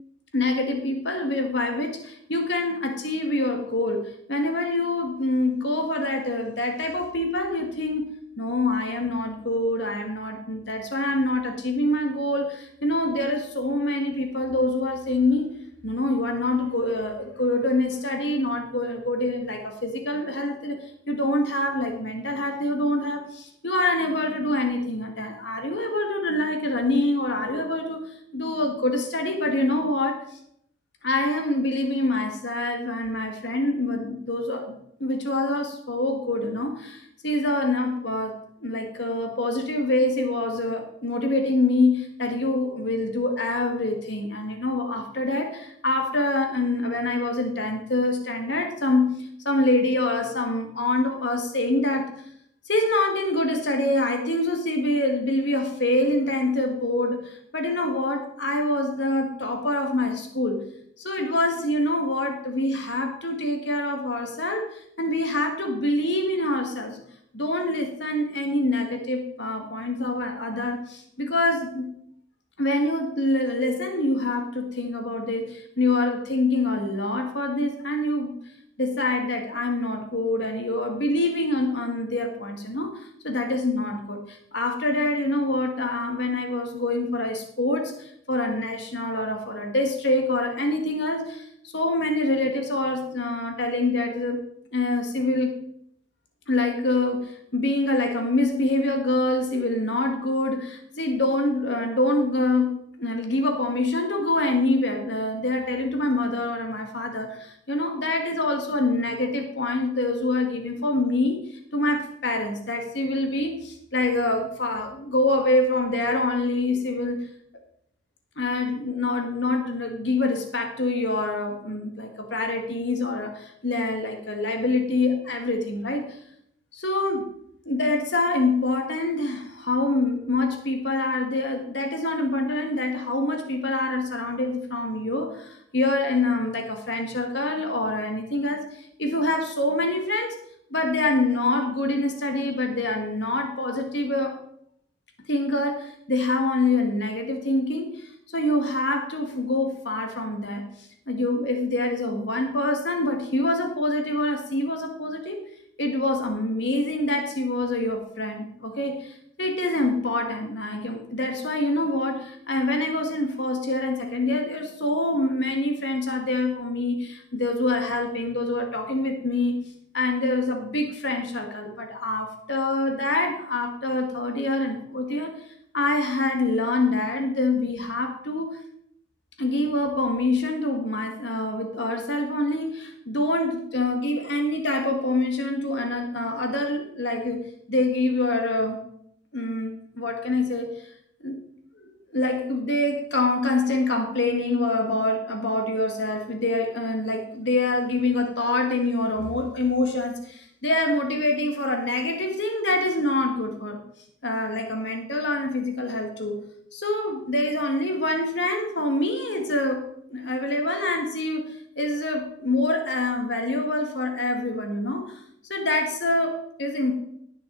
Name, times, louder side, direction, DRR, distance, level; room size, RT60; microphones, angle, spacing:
voice 1, 0.3-4.0 4.3-8.1 8.4-15.5 15.8-20.8 21.1-28.0 28.3-30.2 31.0-38.4 38.6-49.2 49.5-52.1 52.7-60.6 61.0-64.6 65.0-67.0 67.3-71.9 72.6-78.4 78.8-91.5 91.7-94.4 94.7-95.5 96.5-111.4 111.7-117.3 118.4-126.2 126.7-127.3 127.6-138.7 139.0-140.4 140.7-144.4 145.3-147.9 148.3-150.6 151.1-155.4 155.8-169.6 169.9-175.3 175.7-178.5 179.4-187.4 187.7-188.8 189.3-190.7 191.2-191.4 191.8-191.9 192.1-203.8 204.2-206.4 206.7-209.8 210.1-215.1 215.5-216.9, left 2 dB, 60° left, 4 dB, 1.8 m, -25 dB
18.5 x 6.2 x 3.9 m, 0.69 s
head